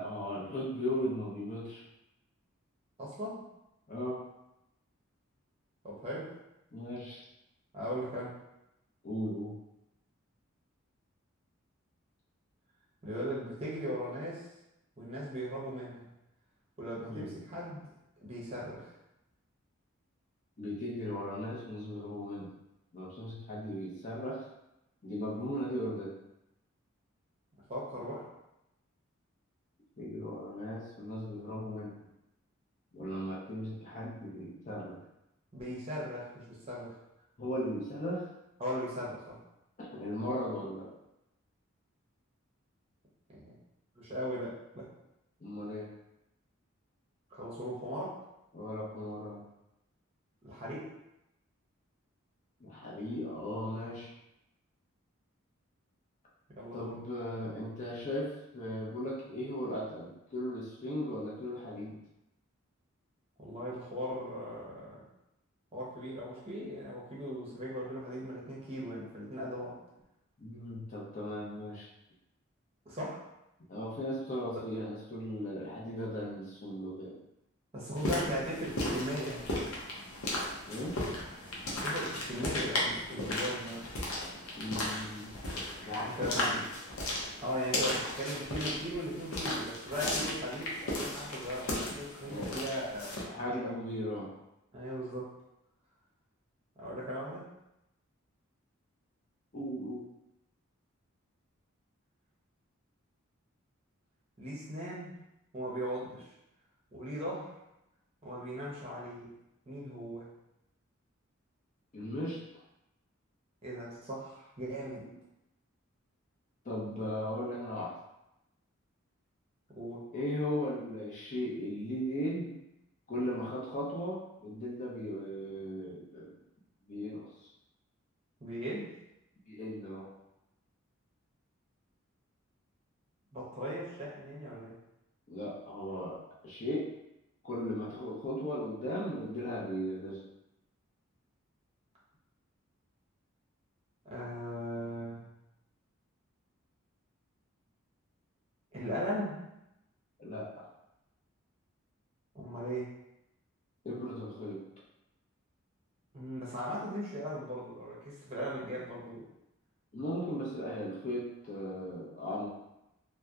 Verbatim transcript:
اه الحوت بيولد ما بيبيضش. اصلا. اه. طب حلو. ماشي. اقول لك انا. قول قول. بيقول لك بتجري ورا ناس والناس بيهربوا منها، ولما تمسك حد بيصرخ. بتجري ورا ناس والناس بيهربوا منها، لما بتمسك حد بيتصرخ. دي مجنونة دي ولا إيه؟ فكر بقى. بتجري ورا ناس والناس بيهربوا منها، ولما تمسك حد بيتصرخ. بيصرخ مش بيصرخ. هو اللي بيصرخ؟ هو اللي بيصرخ. المرض ولا؟ مش قوي لا. لا. امال ايه؟ خمسون حمار. ولا حمار. الحريق. الحريق اه ماشي. طب آه، انت شايف آه، بيقولك ايه هو الاتقل؟ كيلو الاسفنج ولا كيلو الحديد؟ والله الحوار آه، حوار كبير او مش كبير يعني، هو كيلو سفنج ولا كيلو حديد من اتنين كيلو يعني، فالاتنين قد بعض. مم، طب تمام ماشي. صح؟ اه في ناس بتغلط فيها، ناس تقول الحديد ده من السم وكده. بس هو بقى هتفرق في الكمية. ايه؟ هتفرق في الكمية يعني. مم، وعارف اه يعني هو بتتكلم في كيلو كيلو الاتنين كيلو، بس بقى كيلو حديد حاجة كبيرة. ايوه بالظبط. اقول لك انا واحدة. قول. ليه سنان وما بيعضش، وليه ظهر وما بينامش عليه، مين هو؟ المشط. ايه ده صح جامد. طب اقول لك انا واحدة. قول. ايه هو الشيء اللي ليه ديل كل ما خد خطوة الديل ده بي... بينقص بيقل. بيقل اهو. بطارية في الشاحن يعني ولا ايه؟ لا هو شيء كل ما تاخد خطوة لقدام الديلها بينقص. آه... القلم. لا امال ايه؟ إبرة الخيط. مم، بس عامة دي مش قلم برضه، ركزت في القلم الجاي برضه. ممكن بس لا هي الخيط آه، أعمق.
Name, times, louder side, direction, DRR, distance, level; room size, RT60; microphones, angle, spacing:
voice 1, 0.0-1.8 3.9-4.2 6.7-7.2 9.0-9.5 17.1-17.3 20.6-22.5 22.9-24.4 25.0-26.1 30.0-31.9 32.9-35.0 37.4-38.3 39.8-40.9 45.4-45.9 48.5-49.4 52.6-54.1 56.7-62.0 70.4-71.9 73.7-77.2 80.7-81.0 84.5-85.4 85.8-86.6 92.3-92.5 93.2-94.3 99.5-100.1 111.9-112.4 116.6-118.0 120.1-122.5 123.1-126.4 126.9-127.3 129.5-130.1 135.3-136.9 137.4-140.2 150.2-150.7 153.8-154.6 159.9-162.5, equal, 35° left, -5 dB, 0.5 m, -37 dB
voice 2, 3.0-3.4 5.8-6.4 7.7-8.3 13.0-14.5 15.0-16.1 16.8-17.8 18.2-18.9 27.7-28.3 35.5-36.9 38.6-39.4 43.3-43.5 44.0-44.9 47.3-48.2 50.4-50.9 56.6-57.0 63.4-65.0 65.7-69.8 72.9-73.3 74.5-74.6 77.7-79.5 81.8-83.9 86.0-86.5 87.4-93.2 93.5-93.7 94.7-95.3 96.8-97.5 104.4-105.1 105.5-106.3 106.9-107.5 108.2-109.3 109.7-110.3 113.6-115.1 119.7-120.1 128.4-128.9 133.3-134.7 144.0-145.2 148.7-149.4 152.3-152.9 156.1-159.2, equal, 30° right, -6 dB, 0.6 m, -38 dB
sound 1, 78.0-93.2, left 1 dB, 90° left, 0.6 m, -36 dB
2.6 x 2.1 x 2.3 m, 0.87 s
head